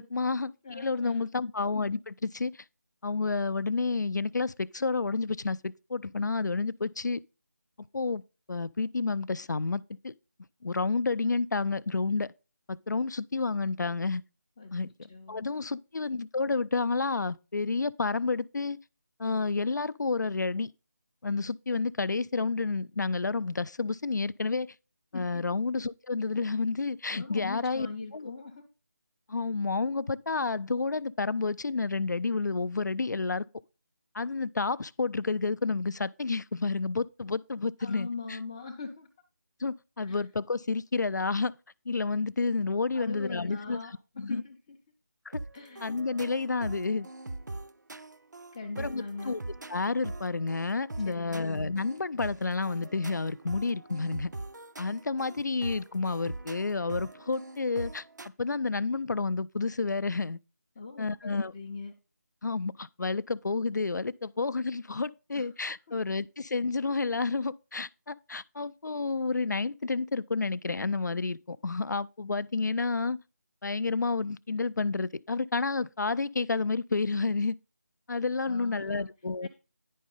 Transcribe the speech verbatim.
மா அ, கீழ விழுந்தவங்களுக்கு தான் ம். பாவம் அடிபட்டுருச்சு. அவங்க உடனே எனக்கெல்லாம் ஸ்பெக்ஸோட உடைஞ்சு போச்சு. நான் ஸ்பெக்ஸ் போட்டுருப்பேனா, அது உடைஞ்சு போச்சு. அப்போ ப பிடி மேம்ட்ட செம்ம திட்டு. ஒரு ரவுண்ட் அடிங்கன்ட்டாங்க கிரவுண்ட. பத்து ரவுண்ட் சுத்தி வாங்கன்ட்டாங்க. ஐயோ! அச்சச்சோ! அதுவும் சுத்தி வந்ததோட விட்டாங்களா, பெரிய பரம்பு எடுத்து அ எல்லாருக்கும் ஒரு ஒரு அடி. அந்த சுத்தி வந்து கடைசி ரவுண்டு நாங்க எல்லாரும் தஸ்ஸு புஸ்ன்னு ஏற்கனவே அ ரவுண்டு சுத்தி வந்ததுல வந்து அ கேர் மூச்சு ஆயிருக்கும். வாங்கியிருக்கும். ஆமா. அவங்க பார்த்தா அதோட அந்த பெரம்ப வச்சு இன்னும் ரெண்டு அடி விழுது. ஒவ்வொரு அடி எல்லாருக்கும். அது இந்த டாப்ஸ் போட்டிருக்கிறதுக்கு அதுக்கும் நமக்கு சத்தம் கேட்கும் பாருங்க. பொத்து பொத்து பொத்துன்னு. ஆமா, ஆமா. அது ஒரு பக்கம் சிரிக்கிறதா? இல்ல வந்துட்டு ஓடி வந்ததுல அழுகுறதா? அழுகுறதா? அந்த நிலை தான் அது. அப்புறம் வந்துட்டு கண்டிப்பாங்க. ஒரு சார் இருப்பாருங்க. இந்த சரிங்க. நண்பன் படத்துலலாம் வந்துட்டு அவருக்கு முடி இருக்கும் பாருங்க. அந்த மாதிரி இருக்குமா அவருக்கு. அவர போட்டு அப்பதான் அந்த நண்பன் படம் வந்த புதுசு வேற. ஓ! அ சரிங்க. ஆமா. வழுக்க போகுது, வழுக்க போகுதுன்னு போட்டு அவர வச்சு செஞ்சுருவோம் எல்லாரும். அப்போ ஒரு நைன்த், டென்த் இருக்கும்னு நெனைக்கிறேன். அந்த மாதிரி இருக்கும். அப்போ பார்த்தீங்கன்னா, பயங்கரமா ஒரு கிண்டல் பண்றது. அவருக்கு ஆனா காதே கேட்காத மாரி போயிருவாரு. அதெல்லாம் இன்னும் நல்லா ஆ. இருக்கும்.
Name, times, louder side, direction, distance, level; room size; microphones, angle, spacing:
voice 1, 0.0-2.5 3.0-7.2 7.9-8.2 8.5-10.1 10.6-12.3 12.7-14.2 14.7-18.8 19.2-20.7 21.2-24.7 25.1-27.9 28.1-28.3 29.3-33.5 34.1-38.4 39.6-41.5 41.9-43.8 44.2-44.4 45.3-45.4 45.8-47.1 48.8-49.4 49.7-54.3 54.8-58.0 58.4-60.4 61.0-61.5 62.4-73.2 73.6-77.6 78.1-79.5, left 4 dB, 85° left, 0.4 m, -30 dB
voice 2, 0.6-1.3 14.6-14.7 15.1-15.5 25.1-25.5 27.1-28.7 37.8-39.1 40.0-40.2 42.9-44.8 45.5-45.9 48.5-49.4 51.0-51.5 60.8-61.9 65.3-65.5 65.9-66.1 78.4-79.1 79.4-79.5, left 4 dB, 15° left, 0.4 m, -41 dB
sound 1, 45.3-58.3, right 2 dB, 90° right, 0.5 m, -42 dB
10.0 x 5.2 x 3.8 m
figure-of-eight pair, 160°, 9 cm